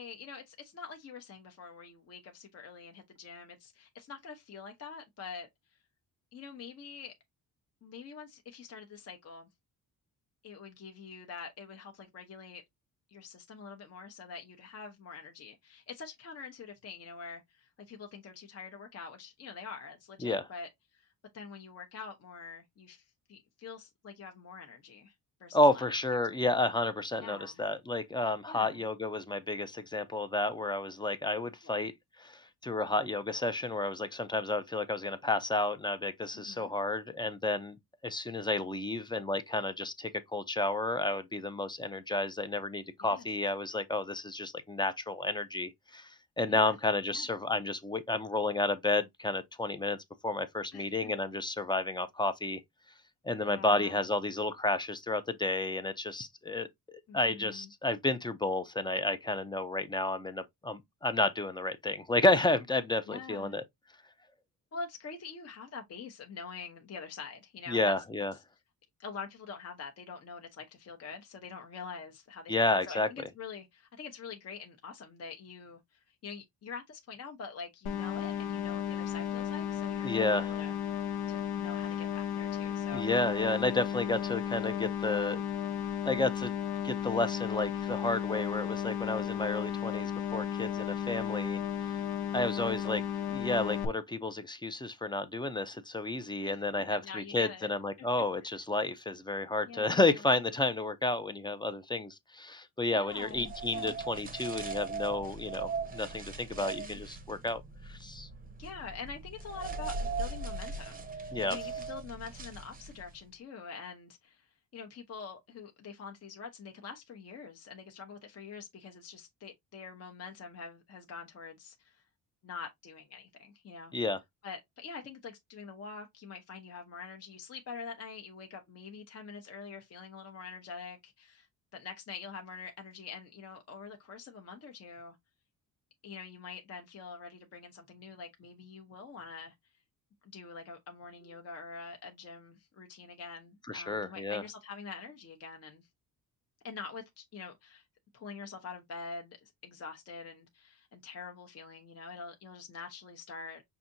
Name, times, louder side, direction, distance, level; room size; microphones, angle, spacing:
voice 1, 0.0-5.5 6.3-7.1 7.8-9.5 10.4-12.6 13.1-21.1 21.3-25.1 25.4-25.9 26.3-26.5 27.2-27.6 28.5-28.8 31.6-31.9 36.3-36.7 43.0-43.3 46.5-46.7 47.1-47.3 50.7-51.1 53.4-54.1 57.1-57.7 63.1-63.6 64.7-67.9 69.0-83.1 96.4-97.7 98.0-98.1 98.4-98.5 99.7-100.3 102.9-104.0 106.6-107.0 108.6-122.0 122.4-123.9 124.4-131.5 131.7-135.2 136.0-139.5 140.2-145.9 146.6-147.8 148.1-153.6, left 5 dB, 40° left, 0.8 m, -45 dB
voice 2, 25.5-31.9 32.2-37.8 38.0-46.1 46.4-50.0 50.2-52.6 53.2-63.6 67.7-68.3 72.5-73.1 80.0-80.5 82.9-85.4 86.1-86.6 86.8-91.6 92.3-93.0 93.3-107.6 107.9-108.3 111.3-111.6 123.9-124.2 143.7-144.4, left 2 dB, 10° left, 0.4 m, -31 dB
sound 1, 77.9-93.9, left 9 dB, 80° left, 0.8 m, -34 dB
sound 2, 103.2-113.2, right 4 dB, 25° right, 0.7 m, -39 dB
5.7 x 2.7 x 2.6 m
cardioid pair, 130°, 38 cm